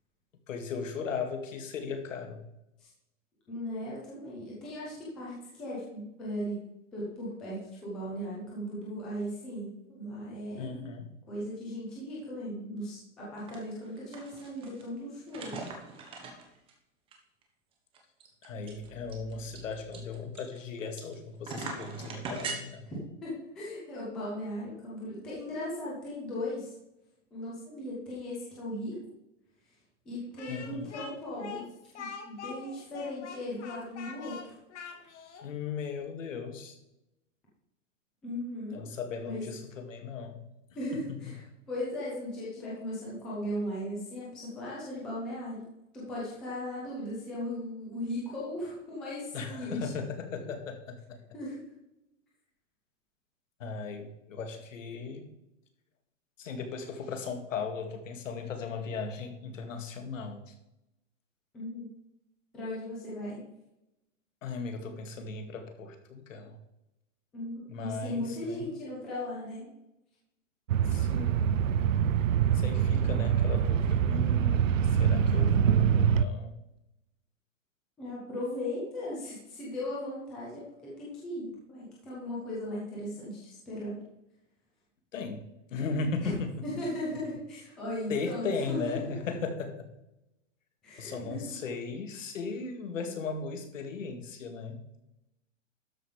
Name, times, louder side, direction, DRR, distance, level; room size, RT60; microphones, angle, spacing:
voice 1, 0.5-2.4 10.6-11.1 18.4-22.9 30.5-30.9 35.4-36.8 38.7-40.4 41.1-41.2 49.3-51.2 53.6-55.2 56.4-60.5 64.4-66.6 67.7-68.6 70.8-71.5 72.5-76.6 85.1-85.4 85.7-86.7 88.1-89.9 91.0-94.9, left 4 dB, 80° left, 6 dB, 2.1 m, -37 dB
voice 2, 3.5-6.6 6.9-10.9 11.3-15.6 22.9-23.0 23.2-26.7 27.3-29.0 30.1-31.7 32.0-34.6 38.2-38.8 39.3-39.4 40.7-45.6 45.9-49.9 51.3-51.6 61.5-61.8 62.5-63.4 67.3-69.7 78.0-84.0 86.2-86.3 86.6-89.0 90.8-91.6, left 1 dB, ahead, -7 dB, 0.3 m, -37 dB
sound 1, 13.4-13.6 13.9-14.8 15.3-16.7 17.1-17.2 17.4-17.5 17.9-21.1 21.4-22.6, right 4 dB, 15° right, 1.2 m, -40 dB
Speech, 30.4-35.5, left 6 dB, 60° left, 1.8 m, -44 dB
sound 2, 70.7-76.2, right 8 dB, 90° right, 0.7 m, -25 dB
12.5 x 5.2 x 4.9 m, 0.87 s
hypercardioid pair, 165°, 38 cm